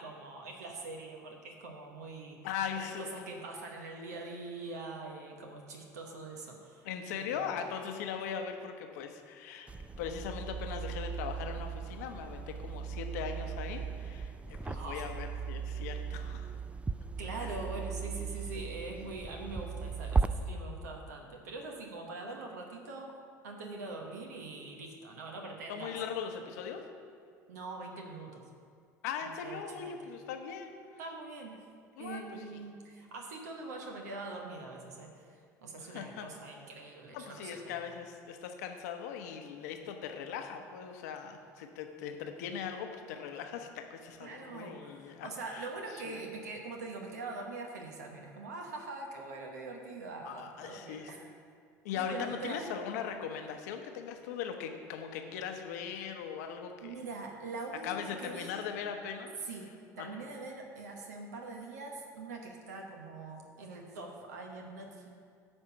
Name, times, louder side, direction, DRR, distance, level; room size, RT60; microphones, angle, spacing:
voice 1, 0.0-2.4 2.8-6.9 7.1-7.4 14.6-15.1 17.2-23.1 23.4-26.0 27.5-28.4 29.2-30.0 31.0-31.6 32.0-37.8 44.2-51.3 52.0-52.6 56.8-58.7 59.4-65.1, right 3 dB, 85° right, 1 dB, 1.0 m, -43 dB
voice 2, 2.4-3.3 6.8-9.7 10.0-16.5 17.4-17.5 18.5-18.7 25.7-26.8 29.0-30.7 32.0-32.6 35.8-36.3 37.1-45.7 46.0-46.2 50.2-51.3 51.8-56.9 57.8-59.3 60.0-60.2, left 7 dB, 80° left, 5 dB, 0.9 m, -40 dB
sound 1, 9.7-20.3, right 5 dB, 15° right, 0.3 m, -37 dB
9.9 x 3.6 x 6.7 m, 2.2 s
hypercardioid pair, 75°, 9 cm